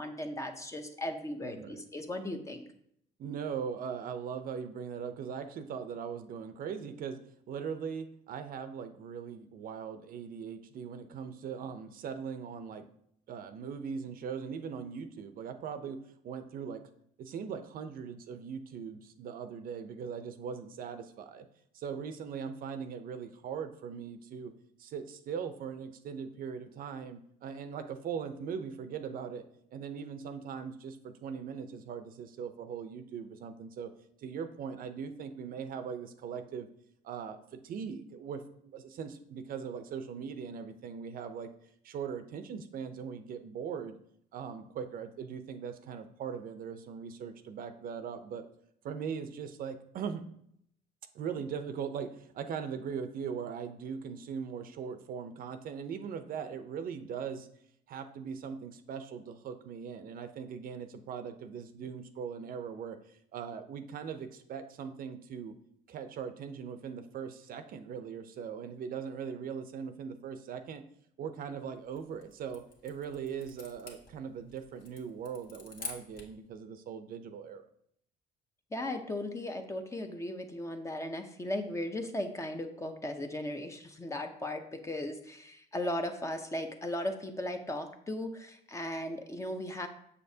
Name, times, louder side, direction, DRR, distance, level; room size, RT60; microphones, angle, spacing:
voice 1, 0.0-2.7 78.7-89.9, left 1 dB, 15° left, 6 dB, 0.7 m, -37 dB
voice 2, 1.4-1.8 3.2-7.2 7.5-12.9 13.3-16.0 16.2-16.8 17.2-21.5 21.7-24.5 24.8-29.4 29.7-33.9 34.2-36.7 37.0-37.4 37.6-41.5 41.8-43.9 44.3-48.4 48.8-50.3 51.1-57.5 57.9-63.0 63.3-65.6 65.9-70.8 71.2-77.6, right 7 dB, 60° right, 9 dB, 0.6 m, -40 dB
sound 1, 71.8-76.4, left 4 dB, 60° left, 1.6 m, -48 dB
6.9 x 6.7 x 2.8 m, 0.70 s
cardioid pair, 110°, 17 cm